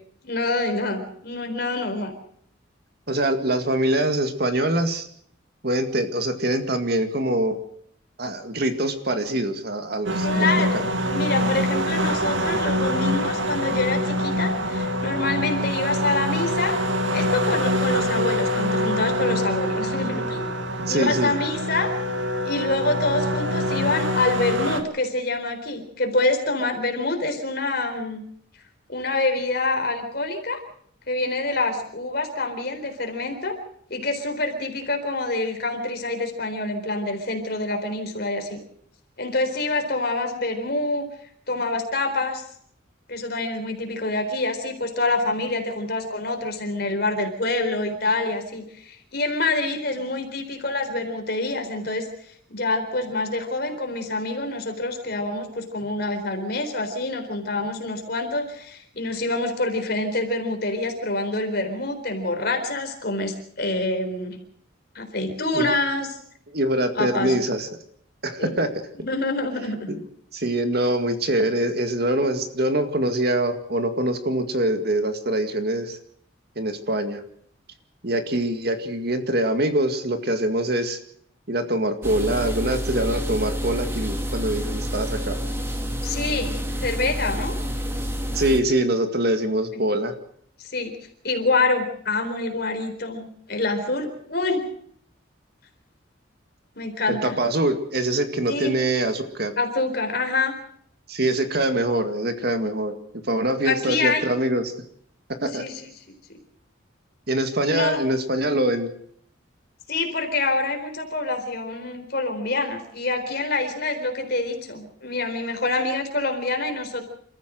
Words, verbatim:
Nada de nada, no es nada normal. O sea, las familias españolas pueden, te- o sea, tienen también como ah, ritos parecidos a, a los que tienen Claro, acá. mira, por ejemplo, nosotros los domingos, cuando yo era chiquita, normalmente ibas a la misa, esto con, con los abuelos, cuando te juntabas con los abuelos, Sí, ibas a sí. misa y luego todos juntos iban al vermut, que se llama aquí, que puedes tomar. Vermut es una, una bebida alcohólica que viene de las uvas también, de fermento, y que es súper típica como del countryside español, en plan del centro de la península y así. Entonces ibas, tomabas vermú, tomabas tapas, que eso también es muy típico de aquí, y así, pues toda la familia te juntabas con otros en el bar del pueblo y tal, y así. Y en Madrid es muy típico las bermuterías, entonces ya pues más de joven con mis amigos nosotros quedábamos pues como una vez al mes o así, nos juntábamos unos cuantos y nos íbamos por diferentes bermuterías probando el vermut, te emborrachas, comes eh, Y, aceitunas, y papas. fraternizas. Sí, no, muy chévere. Es, yo, no, es- yo no conocía o no conozco mucho de, de las tradiciones en España. Y aquí, y aquí entre amigos lo que hacemos es ir a tomar pola. ¿Alguna vez te llevaron a tomar pola aquí cuando estabas acá? Sí, cerveza, ¿no? Sí, sí, nosotros le decimos pola. Sí, y guaro, amo el guarito, el azul, uy, me El encanta. tapazul, ese es el que no Sí, tiene azúcar. azúcar, ajá. Sí, ese cae mejor, ese cae mejor. Y para una fiesta Aquí así hay, entre amigos. sí, sí, sí, sí. Y en España, en No, España lo ven. sí, porque ahora hay mucha población colombiana y aquí en la isla es lo que te he dicho. Mira, mi mejor amiga es colombiana y nosotros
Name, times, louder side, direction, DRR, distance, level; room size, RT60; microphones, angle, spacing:
voice 1, 0.2-2.1 10.2-16.8 17.1-20.5 20.9-21.9 22.4-28.2 28.9-30.6 31.1-33.5 33.9-38.6 39.2-41.0 41.5-42.4 43.1-64.4 64.9-66.1 66.9-67.4 68.4-68.5 69.0-69.9 86.0-86.6 86.8-87.5 89.7-89.8 90.6-90.9 91.2-94.6 96.8-97.4 98.5-98.7 99.6-100.5 103.7-104.3 105.5-105.9 107.7-108.0 109.9-117.0, left 2 dB, 55° left, 5 dB, 4.1 m, -26 dB
voice 2, 3.1-5.1 5.6-7.6 8.2-10.8 20.9-21.3 65.5-65.7 66.5-67.7 68.2-68.7 69.9-70.0 70.3-76.0 76.6-77.2 78.0-81.0 81.5-85.4 88.3-90.1 97.1-99.5 101.1-102.9 103.2-104.7 105.4-105.6 107.3-108.9, right 1 dB, 55° right, 8 dB, 2.1 m, -24 dB
Resonant bass flute and Viole Air Aayer, 10.1-24.8, equal, 80° right, 2.2 m, -25 dB
sound 1, 82.0-88.6, equal, 15° right, 2.4 m, -28 dB
28.0 x 14.5 x 6.4 m, 0.64 s
head